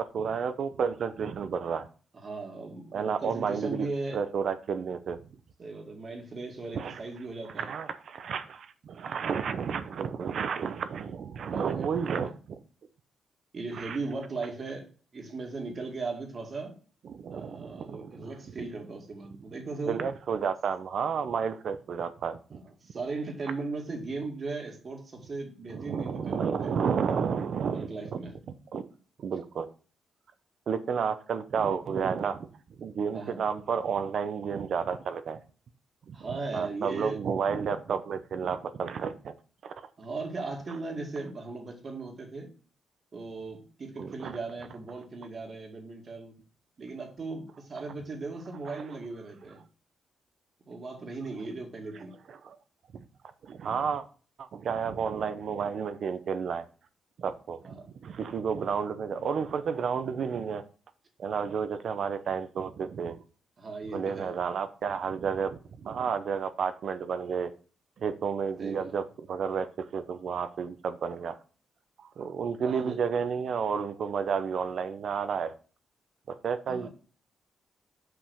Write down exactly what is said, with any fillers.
हो रहा है ना तो कंसंट्रेशन बढ़ रहा है हाँ है ना, और माइंड कंसंट्रेशन भी भी है। फ्रेश हो रहा है खेलने से। सही बात है, माइंड फ्रेश और एक्सरसाइज भी हो जाता है। तो वही है, ये जो हेवी वर्क लाइफ है इसमें से निकल के आदमी थोड़ा सा रिलैक्स फील करता है, उसके बाद देखो तो रिलैक्स हो जाता है, हाँ माइंड फ्रेश हो जाता है। सारे एंटरटेनमेंट में से गेम जो है स्पोर्ट्स सबसे बेहतरीन एंटरटेनमेंट है वर्क लाइफ में। बिल्कुल, लेकिन आजकल क्या हो गया है ना, गेम के नाम पर ऑनलाइन गेम ज्यादा चल गए। हाँ, सब लोग मोबाइल लैपटॉप में खेलना पसंद करते हैं। और क्या आजकल ना, जैसे हम लोग बचपन में होते थे तो क्रिकेट खेलने जा रहे हैं, फुटबॉल खेलने जा रहे हैं, बैडमिंटन, लेकिन अब तो सारे बच्चे देखो सब मोबाइल में लगे हुए रहते हैं। वो बात रही नहीं है जो पहले थी। हाँ, क्या है, ऑनलाइन मोबाइल में गेम खेलना है सबको, किसी को ग्राउंड में, और ऊपर से ग्राउंड भी नहीं है ना, जो जैसे हमारे टाइम पे होते थे खुले मैदान। अब क्या हर जगह, हाँ हर जगह अपार्टमेंट बन गए, खेतों में भी अब जब बगर वैसे थे तो वहाँ पे भी सब बन गया, तो उनके लिए भी जगह नहीं है और उनको मजा भी ऑनलाइन में आ रहा है, बस ऐसा ही।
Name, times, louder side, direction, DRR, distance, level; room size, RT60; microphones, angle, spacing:
voice 1, 0.0-1.9 2.9-3.9 4.1-5.2 6.7-7.0 7.6-12.3 13.7-14.0 17.0-18.6 19.9-22.4 25.7-28.2 28.7-28.8 29.2-29.7 30.7-32.5 32.8-35.4 36.1-39.3 39.6-39.7 44.0-44.3 48.6-48.8 52.3-52.6 52.9-53.0 53.4-54.0 54.4-56.6 57.2-57.7 58.0-60.6 61.2-63.2 63.9-67.5 68.0-71.3 72.0-75.5 76.4-76.9, right 6 dB, 55° right, 11 dB, 0.8 m, -31 dB
voice 2, 2.2-4.2 5.6-7.7 11.5-11.7 12.0-12.2 13.5-14.9 15.1-16.8 17.3-20.0 22.5-26.7 27.7-28.3 33.1-33.4 36.1-37.2 40.0-42.5 43.1-46.3 46.8-49.6 50.7-52.2 57.6-57.9 63.6-64.3 68.6-69.0 72.6-73.0 76.7-76.9, right 3 dB, 35° right, 3 dB, 2.2 m, -37 dB
6.0 x 5.4 x 6.3 m, 0.38 s
wide cardioid pair, 145°, 0 cm